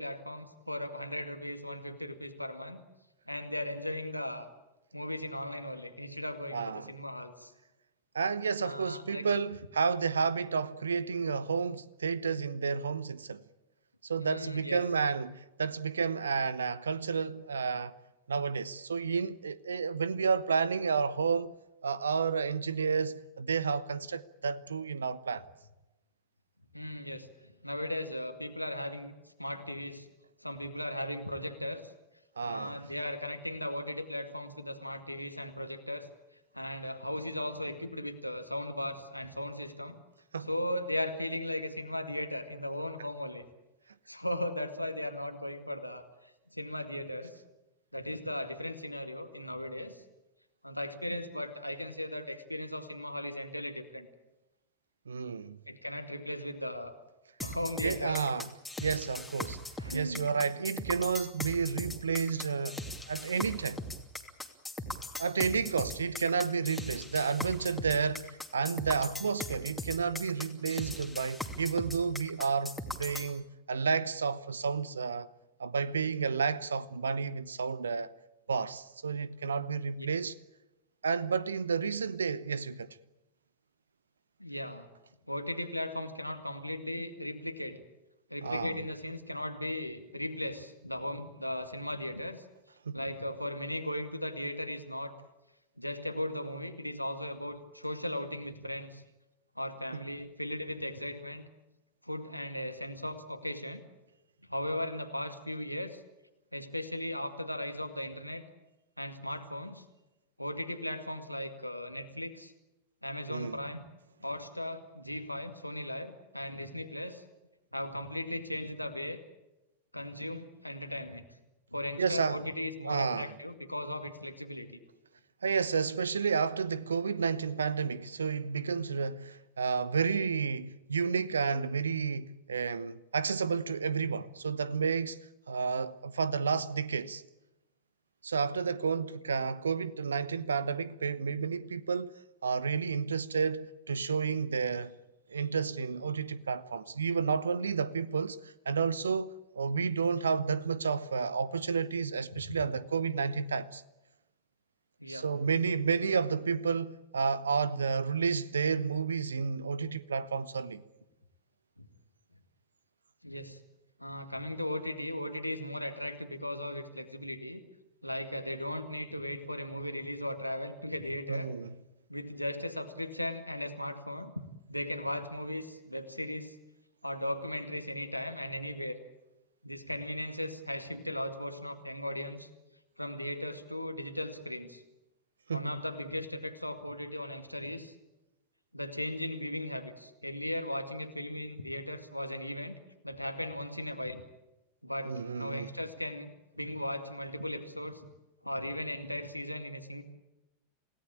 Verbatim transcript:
platforms for one hundred rupees, one hundred fifty rupees per month, and they are enjoying the movies in online only instead of going to the Ah. cinema halls. And yes, of course, people have the habit of creating uh, homes theaters in their homes itself. So that's become Yes. an that's become an uh, cultural uh, nowadays. So in uh, uh, when we are planning our home, uh, our engineers they have construct that too in our plans. Mm, yes. Nowadays, uh, people are having smart T Vs. Some people are having projectors, and Ah. they are connecting the O T T platforms with the smart T Vs and projectors. And uh, house is also equipped with uh, sound bars and sound system. So they are feeling like a cinema theater in the own home only. So that's why they are not going for the cinema theaters. That is the different scenario in nowadays. And the experience, but I can say that experience of cinema hall is entirely different. Hmm. It cannot replace with the home Eh, theater. ah, yes, of course. Yes, you are right. It cannot be replaced uh, at any time, at any cost. It cannot be replaced. The adventure there and the atmosphere, it cannot be replaced by, even though we are paying a lakhs of sounds, uh, uh, by paying a lakhs of money with sound uh, bars. So it cannot be Yes. replaced. And but in the recent days, yes, you can. Yeah, O T T platforms cannot completely replicate. Replicate in Ah. the sense cannot be replace the home the cinema theaters. Like uh, for many, going to the theater is not just about the movie. It is also about social outing with friends or family, filled with excitement, food, and a sense of occasion. However, in the past few years, especially after the rise of the internet and smartphones, O T T platforms like uh, Netflix, Amazon Prime, Mm. Hotstar, G five, Sony Live, and Disney Plus have completely changed the way consume entertainment. For Yes, youngsters, O T T is uh, more ah. attractive because of its flexibility. Ah, yes, especially after the COVID nineteen pandemic. So it becomes uh, uh, very unique and very um, accessible to everyone. So that makes uh, for the last decades. So after the COVID nineteen pandemic, pa- many people are really interested to showing their interest in O T T platforms. Even not only the peoples, and also uh, we don't have that much of uh, opportunities, especially on the COVID nineteen times. So Yeah. many many of the people uh, are the, released their movies in O T T platforms only. Yes. Uh, coming to O T T, O T T is more attractive because of its flexibility. Like uh, they don't need to wait for a movie release or travel to a theater. Hmm. With just a subscription and a smartphone, they can watch movies, web series, or documentaries anytime and anywhere. This conveniences has shifted a large portion of young audience from theaters to digital screens. One of the biggest effects of O T T on youngster is the change in viewing habits. Earlier, watching a film in theaters was an event that happened once in a while, but now youngsters can binge watch multiple episodes or even an entire season in a sing-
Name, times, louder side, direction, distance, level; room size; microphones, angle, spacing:
voice 1, 0.0-2.8 3.3-4.5 4.9-7.5 8.6-9.3 14.2-14.8 26.7-30.1 30.4-31.9 32.4-36.1 36.5-40.0 40.4-43.5 44.1-47.4 47.9-50.0 50.6-54.1 55.7-57.0 57.4-58.2 59.8-60.4 65.5-65.7 80.0-80.1 84.4-84.9 85.3-87.8 88.3-92.5 92.9-95.2 95.8-99.0 99.6-101.5 102.0-103.8 104.4-106.0 106.5-108.4 109.0-109.8 110.4-112.5 113.0-113.8 114.2-117.2 117.7-119.2 119.9-121.2 121.7-124.8 152.3-152.6 155.0-155.3 161.8-161.9 163.2-163.6 164.0-167.6 168.0-171.5 172.1-176.6 177.0-179.0 179.6-182.5 183.0-184.8 185.5-187.9 188.7-192.7 193.0-194.2 194.8-198.1 198.4-200.0, left 1 dB, 90° left, 2.1 m, -37 dB
voice 2, 6.5-6.9 8.1-13.4 14.0-17.9 18.3-21.5 21.8-25.4 32.4-32.8 40.3-40.5 55.1-55.6 57.8-58.5 58.8-63.8 65.2-75.3 75.6-78.1 78.5-80.3 81.0-82.9 88.4-88.8 92.9-93.0 113.3-113.6 122.0-122.4 122.9-123.3 125.4-135.2 135.5-137.2 138.2-142.1 142.4-144.9 145.3-153.8 155.1-160.8 171.3-171.7 185.5-185.7 195.0-195.7, right 5 dB, 70° right, 1.0 m, -31 dB
sound 1, 57.4-73.3, left 1 dB, 5° left, 2.8 m, -40 dB
28.0 x 17.5 x 8.8 m
figure-of-eight pair, 90°, 0 cm